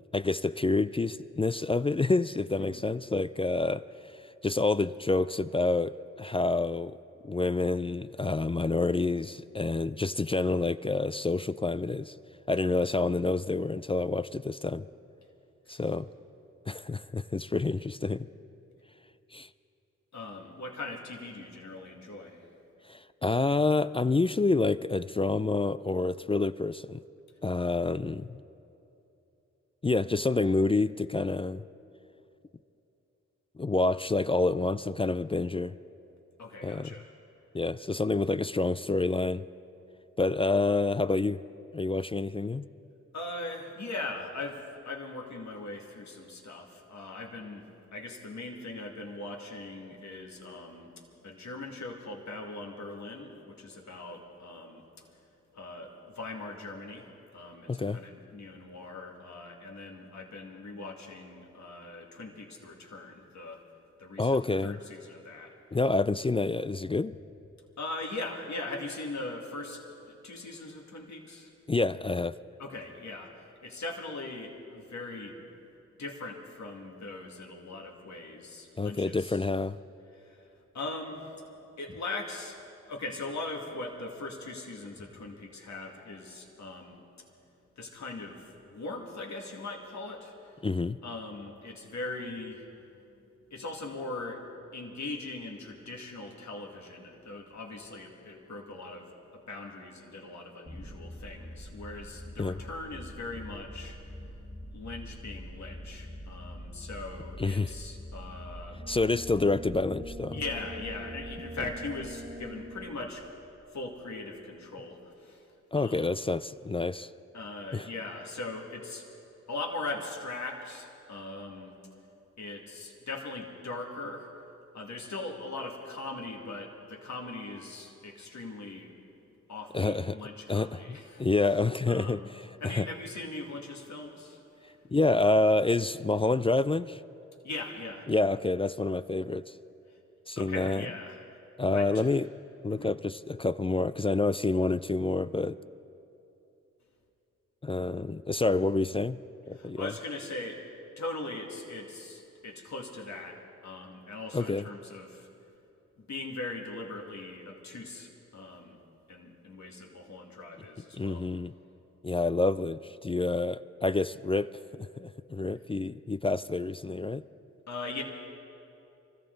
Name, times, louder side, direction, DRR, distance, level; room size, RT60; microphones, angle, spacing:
voice 1, 0.1-7.0 7.2-12.1 12.5-14.9 15.7-16.1 16.7-18.3 19.3-19.5 22.9-27.0 27.4-28.4 29.8-31.6 33.6-35.7 36.6-36.9 37.5-39.4 40.2-41.4 41.7-42.7 57.7-58.0 64.2-64.8 65.7-67.1 71.7-72.3 78.8-79.8 90.6-91.0 102.4-102.6 107.4-107.7 108.9-110.4 115.7-117.1 117.7-117.9 129.7-130.2 130.5-132.9 134.9-137.0 138.1-139.5 140.3-140.9 141.6-142.3 142.6-145.6 147.6-149.2 149.5-149.9 154.3-154.7 161.0-161.5 162.0-167.2, left 3 dB, 20° left, 14 dB, 0.4 m, -28 dB
voice 2, 20.1-22.5 36.4-37.1 43.1-50.9 51.2-54.8 55.5-63.6 64.0-65.5 67.8-71.5 72.6-75.4 76.0-79.4 80.2-80.5 80.7-81.3 81.8-82.6 82.9-87.0 87.8-90.6 91.0-92.7 93.5-94.5 94.7-104.0 104.7-108.8 110.3-113.3 113.7-115.4 115.8-116.1 117.3-119.1 119.5-121.8 122.4-124.3 124.7-128.9 129.5-131.3 131.9-132.3 132.6-134.4 137.4-138.1 140.4-141.2 141.7-141.9 142.7-142.9 149.5-150.7 151.0-155.3 156.0-158.8 159.1-161.2 167.7-168.0, left 2 dB, 65° left, 0 dB, 2.3 m, -40 dB
sound 1, 100.7-113.5, equal, 5° right, 1.7 m, -45 dB
Brass instrument, 108.8-113.1, right 1 dB, 30° right, 1.2 m, -44 dB
24.5 x 14.5 x 3.9 m, 2.8 s
cardioid pair, 45°, 30 cm